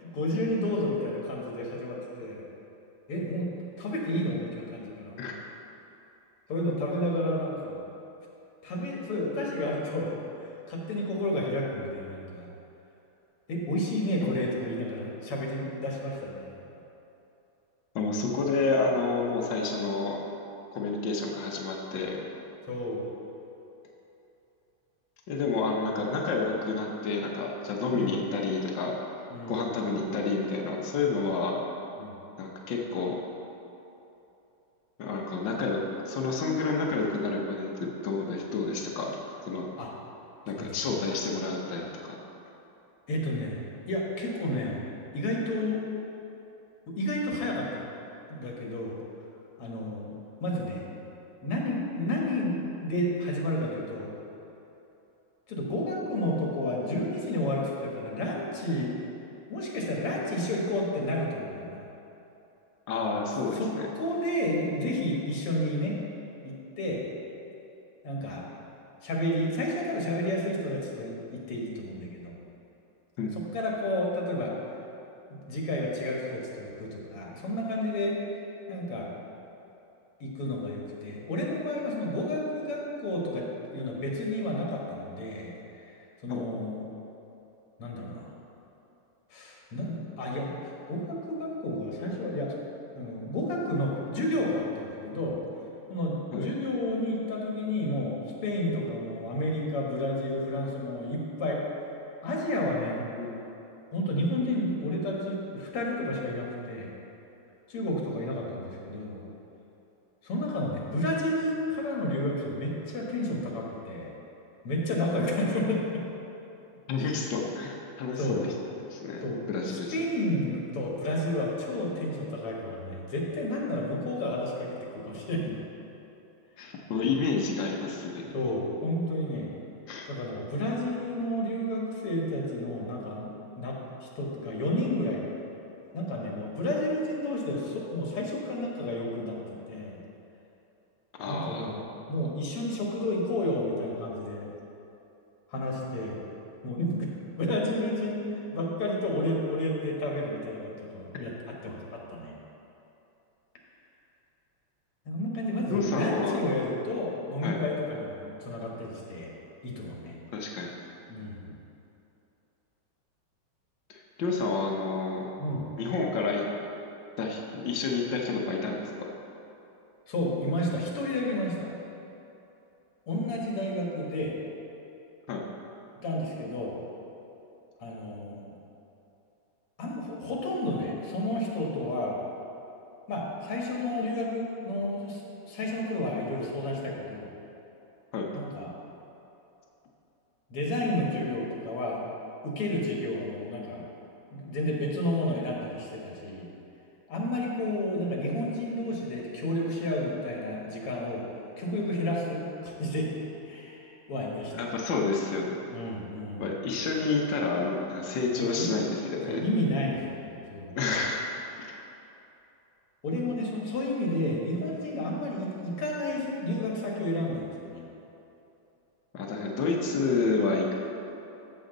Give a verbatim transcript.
ご自由にどうぞみたいな感じで始まってて、え、もう食べていいのみたいな感じかな。そういうの食べながらなんか食べそういうお菓子があると勝手に心が開くので、なんかえ、美味しいねこれとか言いながら喋り出しましたね。もうそこであのもう最初のコミュニケーションが始まって、そうえでもあのなんか仲良くなってなんかじゃあ飲みに行ったりとかうご飯ん食べに行ったりみたいなそういうのはうんなんか結構なんか仲良くそのそんぐらい仲良くなるまでってどうでどうでしたかそのあなんかそうですね。招待してもらったりとか。えっとねいや結構ね意外と意外と早かったんだけど、あのまずね何何で始まるかというと、ちょっと語学のとこはじゅうにじに終わるって言ってたからランチ、もしかしたらランチ一緒に行こうってなると思うんだよね。ああ、そうですそね。こでぜひ一緒にね行って、なんか喋り最初は多分喋りやすい人たちと行っていいと思うんだけど、うん。そこからこう例えば次回は違う人たちと行くとか、そんな感じでなんか行くのがよくて、俺の場合はその語学学校とかいうのは別にはなかったので、そおのなんだろうな、なあいや語学学校が最初はいやあの語学の授業があったんだけど、このはい。授業に行った時にもうスペインとかもアメリカ、ブラジル、フランスもいっぱい、アジアはね、本当日本人俺たちふたりとかしかいなくて、中国とかいなかったんですけど、その中のね、ブラジルからの留学生めっちゃテンション高くて、めっちゃ仲良くなった。楽しそう。楽しそうでしたですね。ブラジルスペ人。インとブラジルは超テンション高いからね、絶対なんなら向こうが話しかけてくるかもしれない。このイメージがありますね。そう、本当にね、だからブラジルの留学生たちのなんかな人とかよにんぐらい、なんかね、もうブラジル人同士でそもう最初から仲が良くなってて、なんかあもう、もう一緒に食堂行こうよみたいな感じで話して、もうブラジル人ばっかりと俺俺で食べるみたいなのとかやあってますあったね。こんな感じでまあ、ずゾウさんランチをは、やると飲みはい、会とかにもつながったりしていいと思うね。確かに。りょうさんは、あのうん。うん。日本から行った人、一緒に行った人とかいたんですか？そう、いました。一人だけいました。同じ大学ではい。いたんですけど、あの、あんほほとんどね、その人とは、まあ、最初の留学の最初の頃はいろいろ相談したけど、はい。なんか、デザインの授業とかは、受ける授業をなんか、全然別のものになったりしてたし、あんまりこう、なんか日本人同士で協力し合うみたいな時間を極力減らす感じでワインでした。やっぱそうですよね。うんうやっぱん。一緒にいたらなんか成長しないですよそう、意ね。味ないですよね。そう。俺もね、そそういう意味で、日本人があんまり行かない留学先を選んだんですよね。あ、だからドイツは行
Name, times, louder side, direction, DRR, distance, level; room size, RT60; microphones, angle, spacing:
voice 1, 0.0-2.5 3.1-5.2 6.5-7.8 8.6-10.2 10.7-12.5 13.5-16.6 22.7-23.1 27.9-28.2 29.3-29.6 32.0-32.2 39.8-39.9 40.6-40.7 43.1-44.8 45.1-45.8 46.9-47.8 48.3-49.0 49.6-50.1 50.4-50.9 51.4-54.1 55.5-58.9 59.5-61.9 63.5-63.7 63.9-66.0 66.4-67.0 68.0-68.5 69.0-72.3 73.4-74.5 75.3-78.4 78.7-79.1 80.2-85.5 85.8-85.9 86.2-86.8 87.8-88.3 89.3-92.6 93.0-95.4 95.9-101.6 102.2-103.0 103.9-106.9 107.7-109.2 110.2-114.1 114.6-116.0 116.9-117.1 118.2-118.4 119.2-119.4 119.7-125.6 128.3-129.5 130.1-133.3 133.6-135.3 135.9-140.0 141.3-144.5 145.5-146.2 146.6-147.1 147.4-148.2 148.5-151.3 151.6-152.3 155.1-159.3 159.6-160.2 161.1-161.5 165.4-165.7 170.1-171.7 173.1-174.4 176.0-176.8 177.8-178.5 179.8-182.2 183.1-187.3 188.3-188.7 190.5-192.0 192.4-193.8 194.3-196.5 197.1-201.2 201.6-203.1 203.5-204.7 205.7-206.5 208.3-208.7 209.3-210.8 213.0-217.8, left 1 dB, 85° left, -2 dB, 2.5 m, -31 dB
voice 2, 17.9-20.2 20.7-22.2 25.3-29.0 29.5-31.6 32.4-33.1 35.0-39.2 39.5-39.7 40.5-42.2 62.9-63.9 73.2-73.3 86.3-86.5 96.3-96.4 103.2-103.4 116.9-118.5 118.9-119.9 126.6-128.3 129.9-130.1 141.2-141.7 155.7-156.4 157.4-157.6 160.3-160.7 163.9-165.3 165.8-166.4 167.2-168.9 175.3-175.4 188.1-188.3 204.5-205.5 206.4-209.4 210.7-211.2 211.6-211.7 219.1-220.7, left 4 dB, 60° left, -1 dB, 1.6 m, -29 dB
13.5 x 7.2 x 3.9 m, 2.9 s
omnidirectional pair, 2.4 m